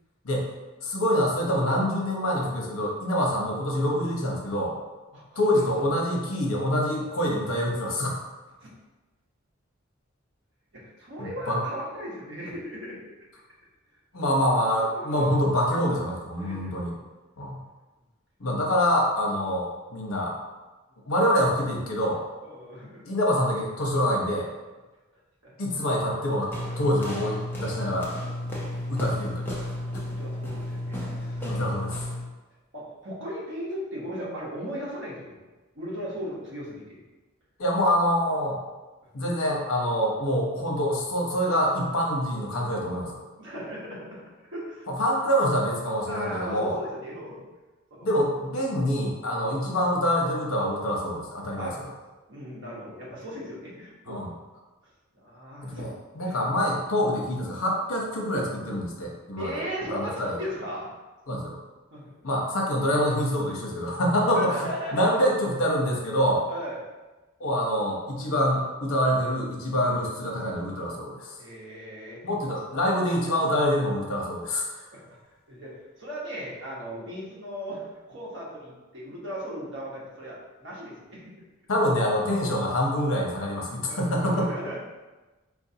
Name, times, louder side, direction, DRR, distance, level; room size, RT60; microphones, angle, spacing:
voice 1, 0.8-4.8 5.4-8.2 11.2-11.6 14.1-16.9 17.4-17.6 18.4-20.4 21.1-22.2 23.1-24.5 25.6-28.1 28.9-29.7 31.5-32.0 37.6-38.6 39.1-43.2 44.9-46.8 48.0-51.7 54.1-54.3 55.6-59.5 59.9-60.3 61.3-61.6 62.2-66.4 67.4-71.4 72.2-74.8 81.7-84.5, equal, 90° left, -1 dB, 0.8 m, -26 dB
voice 2, 5.1-5.4 8.6-8.7 10.7-13.1 16.4-16.7 19.3-19.4 22.4-23.0 25.4-25.5 28.6-29.0 30.0-31.6 32.7-35.4 35.7-37.0 43.4-44.2 44.5-44.9 46.1-47.4 47.9-48.1 49.4-49.6 51.6-51.8 52.3-54.3 55.1-56.4 59.4-60.9 61.9-62.1 64.3-65.1 66.5-66.8 69.8-69.9 71.4-72.5 74.9-75.0 75.5-81.3 83.9-84.8, equal, 60° right, -5 dB, 1.0 m, -37 dB
sound 1, 26.5-32.3, left 1 dB, 10° left, 0.6 m, -33 dB
4.5 x 2.5 x 2.7 m, 1.2 s
head